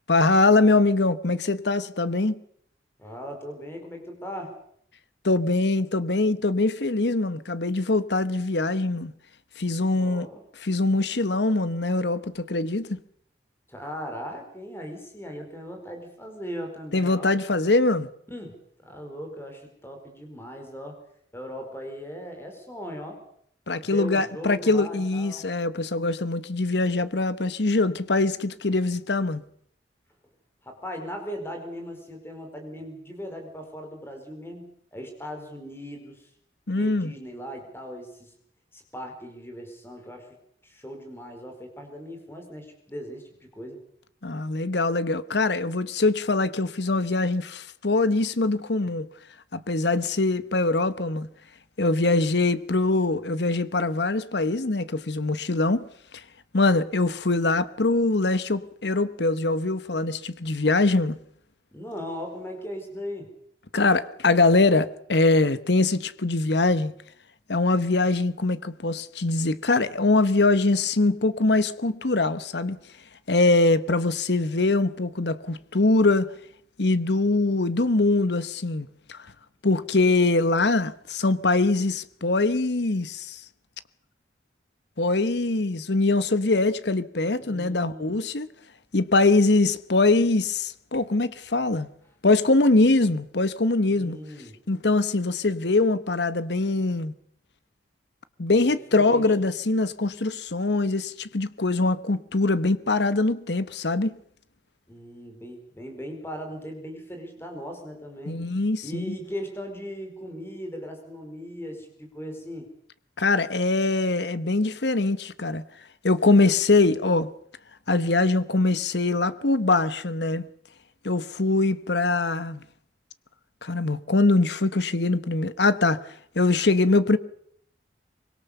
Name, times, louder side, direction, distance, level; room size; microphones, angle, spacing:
voice 1, 0.1-2.4 5.2-9.1 9.6-10.3 10.6-13.0 16.9-18.1 23.7-29.4 36.7-37.1 44.2-49.1 49.5-51.3 51.8-55.9 56.5-61.2 63.7-66.9 67.5-72.8 73.3-76.3 76.8-79.3 79.6-83.4 85.0-88.5 88.9-91.9 92.2-94.2 94.7-97.1 98.4-104.2 108.3-109.1 113.2-115.6 116.0-117.3 117.9-120.4 121.0-122.6 123.6-126.0 126.3-127.2, left 2 dB, 75° left, 1.1 m, -23 dB
voice 2, 3.0-4.6 9.9-10.4 13.7-17.4 18.3-21.0 21.3-23.2 23.8-25.4 30.6-36.3 36.7-38.3 38.7-40.3 40.6-43.8 61.7-63.3 87.4-88.1 93.9-94.6 98.6-99.5 104.9-108.4 108.8-112.7, equal, 15° left, 4.8 m, -38 dB
24.0 x 21.5 x 6.9 m
head